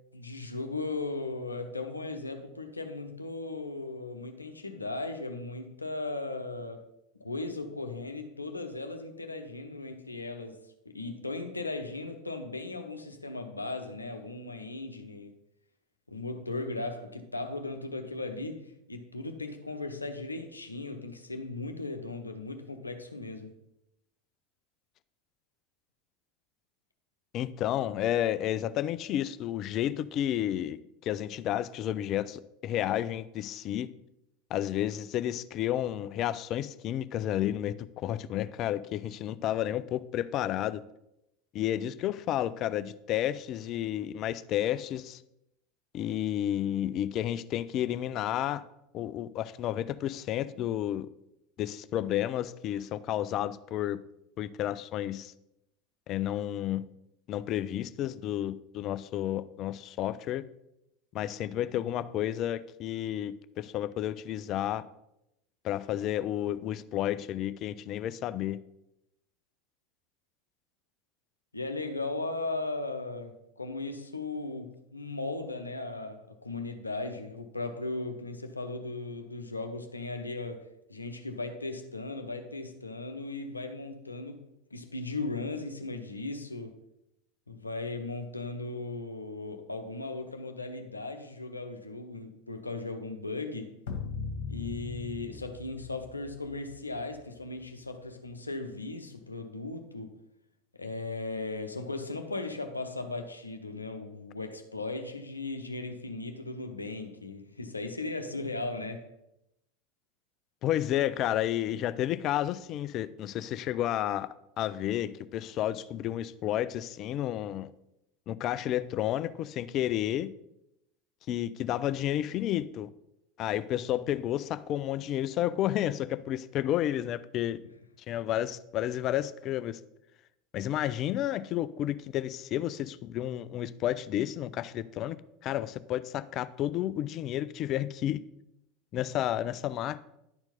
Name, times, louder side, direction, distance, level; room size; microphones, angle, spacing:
voice 1, 0.0-6.9 7.2-15.3 16.1-23.6 71.5-86.8 87.5-93.8 94.5-100.1 100.7-109.1, left 2 dB, 90° left, 0.7 m, -37 dB
voice 2, 27.3-33.9 34.5-40.8 41.5-45.2 45.9-48.6 48.9-51.1 51.6-54.0 54.4-55.3 56.1-56.8 57.3-60.4 61.1-64.8 65.6-68.6 110.6-114.3 114.6-117.7 118.3-120.3 121.3-122.9 123.4-127.6 128.1-129.8 130.5-135.2 135.4-138.2 138.9-140.0, left 12 dB, 45° left, 0.4 m, -31 dB
sound 1, 93.9-98.3, left 5 dB, 65° left, 1.5 m, -41 dB
11.0 x 4.5 x 5.2 m
figure-of-eight pair, 80°, 0 cm